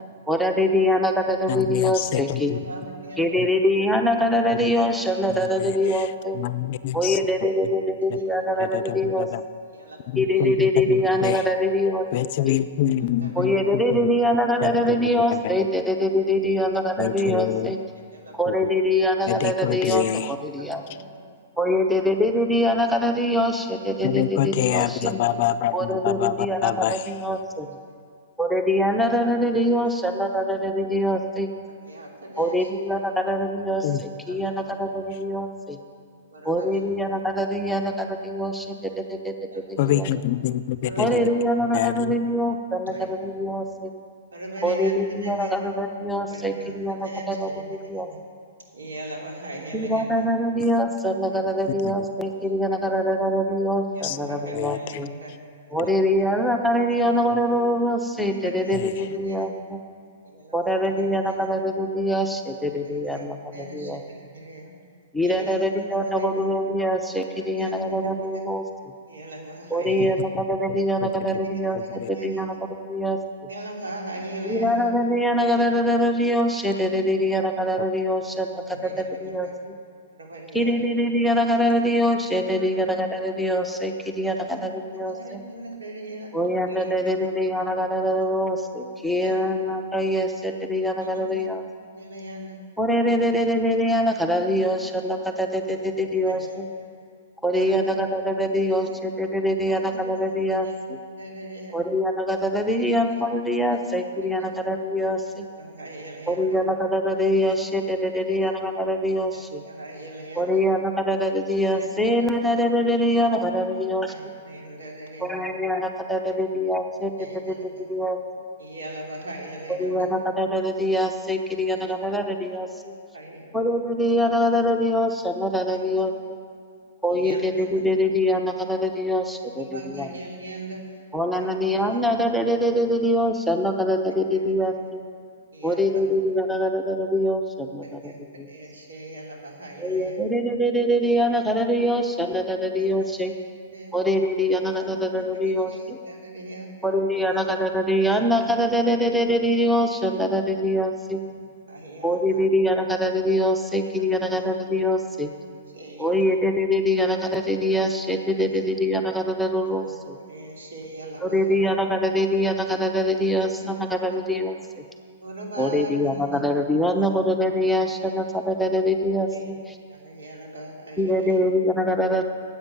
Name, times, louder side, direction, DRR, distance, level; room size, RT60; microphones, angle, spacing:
voice 1, 0.3-2.6 3.2-6.4 6.9-9.3 10.2-12.0 12.5-12.6 13.4-17.8 18.3-20.0 20.4-20.8 21.6-25.1 25.7-26.9 27.2-27.7 28.4-31.5 32.4-33.8 34.3-35.8 36.4-39.3 39.9-40.1 41.0-43.9 44.6-48.1 49.7-55.1 55.7-59.8 60.5-64.0 65.1-68.6 69.7-73.2 74.4-79.8 80.5-85.4 86.3-91.6 92.8-96.7 97.4-101.0 101.7-105.5 106.3-109.6 110.3-114.1 115.2-118.4 119.7-122.9 123.5-126.4 127.0-130.1 131.1-135.0 135.6-138.5 139.8-143.3 143.9-146.0 146.8-151.2 152.0-155.3 156.0-160.2 161.2-164.8 165.6-169.5 171.0-172.2, equal, ahead, 4 dB, 0.9 m, -24 dB
voice 2, 1.5-2.6 3.4-3.5 5.3-7.2 8.1-8.2 8.6-9.4 10.1-11.5 12.1-14.0 14.6-15.7 17.0-17.7 18.5-18.7 19.3-20.3 24.0-27.1 33.8-34.1 39.8-41.2 41.7-42.1 51.8-52.1 54.0-54.2 54.5-55.0 55.8-55.9 57.3-57.4 58.7-59.2 70.3-71.4 71.7-72.1, left 12 dB, 50° left, 15 dB, 0.4 m, -27 dB
voice 3, 2.5-3.5 8.1-8.6 9.7-10.5 13.2-13.5 18.1-18.3 20.5-21.3 31.7-32.7 34.3-34.7 36.3-36.8 39.5-40.1 40.8-41.3 42.9-43.1 44.3-45.6 46.3-48.2 48.7-50.3 53.9-55.3 55.8-56.0 56.9-57.0 58.3-59.5 60.2-61.4 62.8-64.7 65.2-66.5 67.4-67.8 69.1-70.1 71.8-72.4 73.5-74.9 76.9-77.0 78.3-79.5 80.1-80.7 82.5-82.7 84.3-84.7 84.9-86.4 86.7-86.9 88.2-88.3 89.0-89.5 91.0-91.5 91.9-92.6 93.1-93.2 96.0-96.6 97.5-97.9 98.5-99.0 99.6-100.3 100.6-100.8 101.2-101.8 102.7-103.2 103.7-103.8 104.4-104.5 105.2-106.6 107.3-107.7 107.9-108.5 109.3-110.6 111.5-111.9 112.2-112.3 114.1-115.3 116.4-116.5 117.2-117.7 118.6-120.1 121.5-121.9 123.1-123.5 125.7-125.8 127.1-127.4 127.7-127.8 129.6-130.8 131.3-132.0 135.5-136.0 137.8-140.2 142.5-143.2 143.7-143.9 144.7-146.7 151.7-152.4 154.0-154.4 155.7-156.3 158.3-158.6 159.8-160.0 160.3-161.6 163.3-164.2 165.2-166.4 167.0-167.1 169.3-169.5 169.9-171.4, right 1 dB, 85° right, -1 dB, 3.0 m, -40 dB
9.8 x 8.2 x 9.1 m, 2.2 s
hypercardioid pair, 125°, 0 cm